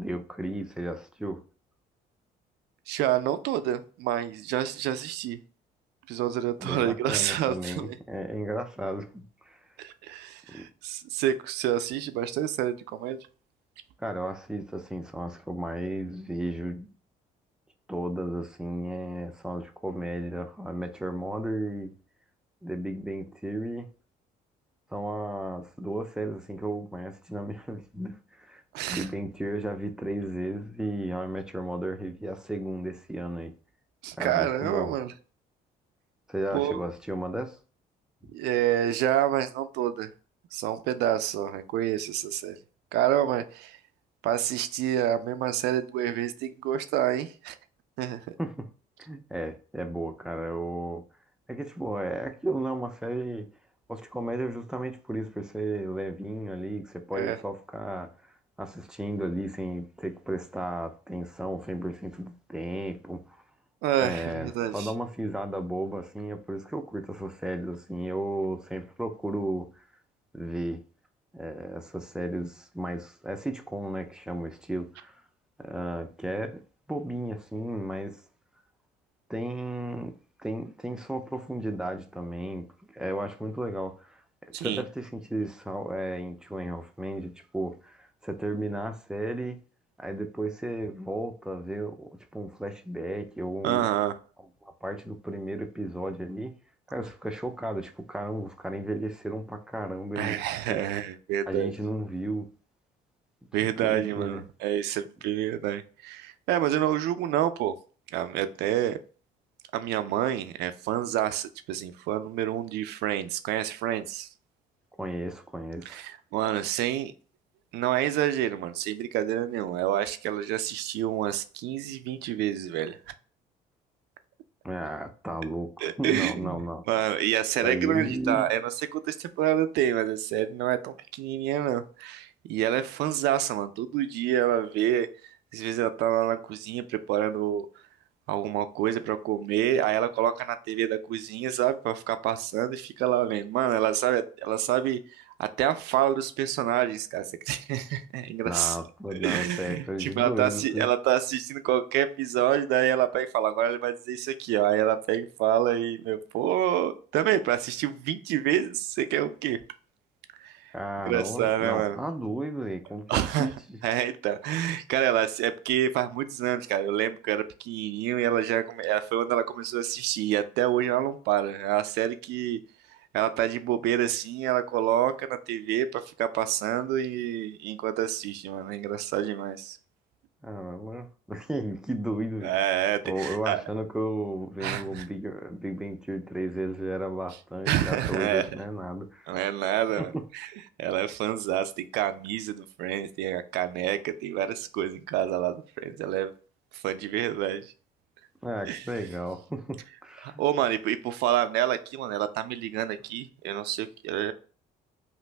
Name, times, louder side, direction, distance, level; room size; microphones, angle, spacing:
voice 1, 0.0-1.4 6.6-9.6 10.5-10.7 14.0-16.9 17.9-21.9 22.6-23.9 24.9-28.6 28.9-33.5 34.2-34.9 36.3-37.6 48.4-48.7 49.0-51.0 51.5-53.5 53.9-58.1 58.6-63.4 64.0-69.9 70.3-70.8 71.3-75.2 75.6-76.6 76.9-78.2 79.3-82.7 82.9-84.2 84.6-89.6 90.0-93.8 94.6-96.5 96.9-100.4 100.7-100.8 101.5-102.5 103.6-104.4 115.0-116.0 124.6-126.8 127.6-128.5 148.4-150.9 160.7-163.8 180.4-182.5 183.0-189.3 190.0-190.2 198.4-200.4, right 1 dB, 5° right, 0.4 m, -34 dB
voice 2, 2.9-5.4 6.1-8.0 9.8-13.2 28.7-29.1 34.0-35.1 36.5-36.8 38.3-40.1 40.5-42.6 42.9-43.8 44.2-47.6 48.0-48.3 57.1-57.4 63.8-64.9 84.5-84.8 93.6-94.2 100.2-101.7 103.5-107.7 108.1-109.0 109.7-114.3 115.9-117.1 117.7-123.0 125.8-135.1 135.5-137.7 138.3-148.8 149.1-159.6 160.4-160.7 161.1-162.0 163.1-163.5 163.8-172.6 173.1-179.8 182.4-183.6 184.6-185.1 187.7-188.5 189.3-190.5 190.8-196.3 196.7-197.7 198.7-198.8 200.2-204.3, right 12 dB, 80° right, 0.4 m, -28 dB
2.9 x 2.5 x 3.3 m
cardioid pair, 110°, 17 cm